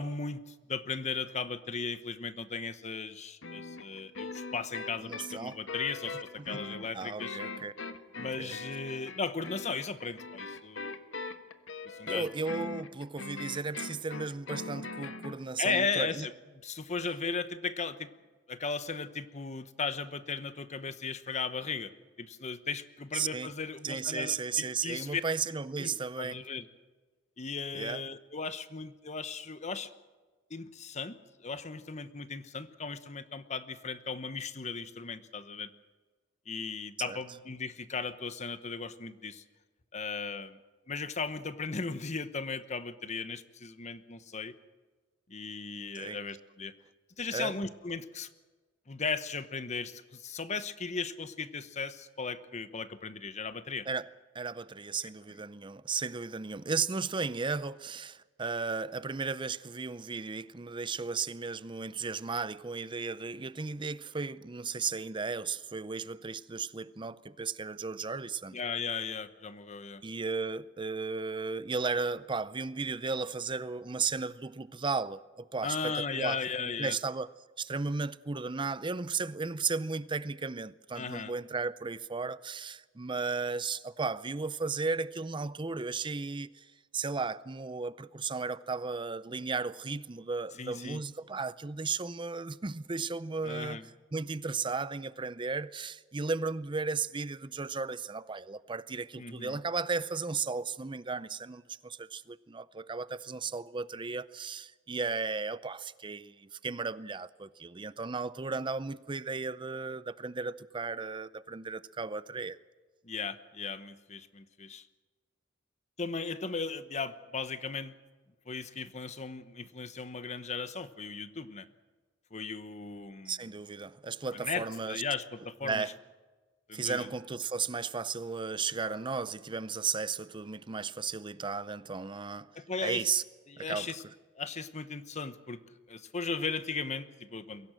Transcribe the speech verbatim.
muito de aprender a tocar bateria, infelizmente não tenho essas, esse, o espaço em casa para ter uma Noção? bateria, só se fosse aquelas Ah, ok, elétricas, ok. Ok. mas eh, não, coordenação, isso aprende, pá, isso, isso um Eu, gajo. eu, pelo que ouvi dizer, é preciso ter mesmo bastante co- É, coordenação é, é, motora. assim, se tu fores a ver, é tipo, daquela, tipo aquela cena tipo de estás a bater na tua cabeça e a esfregar a barriga. Tipo, se tens que aprender a Sim, fazer uma sim, cena sim, sim, tipo, sim, sim. O isso meu vê pai ensinou-me isso isso, estás a também. ver? E Yeah. eh, eu acho muito, eu acho, eu acho interessante, eu acho um instrumento muito interessante porque é um instrumento que é um bocado diferente, que é uma mistura de instrumentos, estás a ver? E dá para Certo. modificar a tua cena toda, eu gosto muito disso. Ah, mas eu gostava muito de aprender um dia também a tocar bateria, neste preciso momento não sei, e eh, a Sim. ver se podia. Tu tens assim algum Ah, instrumento que se pudesses aprender, se, se soubesses que irias conseguir ter sucesso, qual é que, qual é que aprenderias? Era a bateria? era, era a bateria, sem dúvida nenhuma. Sem dúvida nenhuma. Esse não estou em erro. Ah, a primeira vez que vi um vídeo e que me deixou assim mesmo entusiasmado e com a ideia de. Eu tenho ideia que foi, não sei se ainda é, ou se foi o ex-baterista do Slipknot, que eu penso que era o Joe Jordison. Yeah, yeah, yeah, já morreu, yeah. E eh, eh, ele era, pá, vi um vídeo dele a fazer uma cena de duplo pedal, opá, Ah, espetacular, yeah, tipo, yeah, o gajo yeah. estava extremamente coordenado. Eu não percebo, eu não percebo muito tecnicamente, portanto não Aham. vou entrar por aí fora, mas opá, viu a fazer aquilo na altura. Eu achei, sei lá, como a percussão era o que estava a delinear o ritmo da, Sim, da sim. música, opá, aquilo deixou-me deixou-me Aham. muito interessado em aprender. E lembro-me de ver esse vídeo do George Orison, opá, ele a partir aquilo tudo, ele Uhum. acaba até a fazer um solo, se não me engano, isso é num dos concertos de Slipknot, ele acaba até a fazer um solo de bateria e é, opá, fiquei, fiquei maravilhado com aquilo. E então na altura andava muito com a ideia de, de aprender a tocar, eh, de aprender a tocar bateria. Yeah, yeah, muito fixe, muito fixe. Também, eu também, eh, yeah, basicamente foi isso que influenciou, influenciou uma grande geração, foi o YouTube, né? Foi o Sem dúvida. As a net, plataformas, yeah, as plataformas, né, sem fizeram dúvida. com que tudo fosse mais fácil eh, chegar a nós e tivemos acesso a tudo muito mais facilitado, então ah, Epá, é é isso, isso. e Acaba acho isso, por. acho isso muito interessante, porque eh, se fores a ver antigamente, tipo, quando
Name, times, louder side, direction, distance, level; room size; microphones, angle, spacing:
voice 1, 0.0-7.4 8.1-11.1 11.8-12.3 15.6-16.3 16.6-18.1 18.5-21.9 22.2-25.2 25.8-26.7 27.4-29.9 30.5-35.7 36.5-39.4 39.9-40.6 40.9-44.5 45.3-46.7 47.2-48.3 48.9-53.9 68.5-70.0 75.6-77.0 80.9-81.3 90.6-91.0 93.4-93.9 99.1-99.6 113.0-114.9 116.0-117.9 118.5-121.7 122.3-123.3 124.3-125.9 126.7-127.1 132.5-133.1 133.5-134.0 134.4-135.6 135.9-137.7, left 4 dB, 35° left, 1.0 m, -37 dB
sound 1, 3.4-15.4, left 4 dB, 80° left, 1.4 m, -41 dB
voice 2, 5.0-5.6 6.4-6.5 6.9-7.7 8.4-8.6 12.1-16.3 23.1-23.5 23.8-26.4 27.7-28.0 37.1-37.2 45.9-46.2 47.3-47.6 53.9-54.1 54.3-68.6 70.0-86.7 86.9-93.8 94.1-112.6 123.3-125.0 125.6-125.9 126.7-132.5 132.8-133.2 133.6-134.1, right 4 dB, 25° right, 0.6 m, -35 dB
22.5 x 17.0 x 7.6 m
head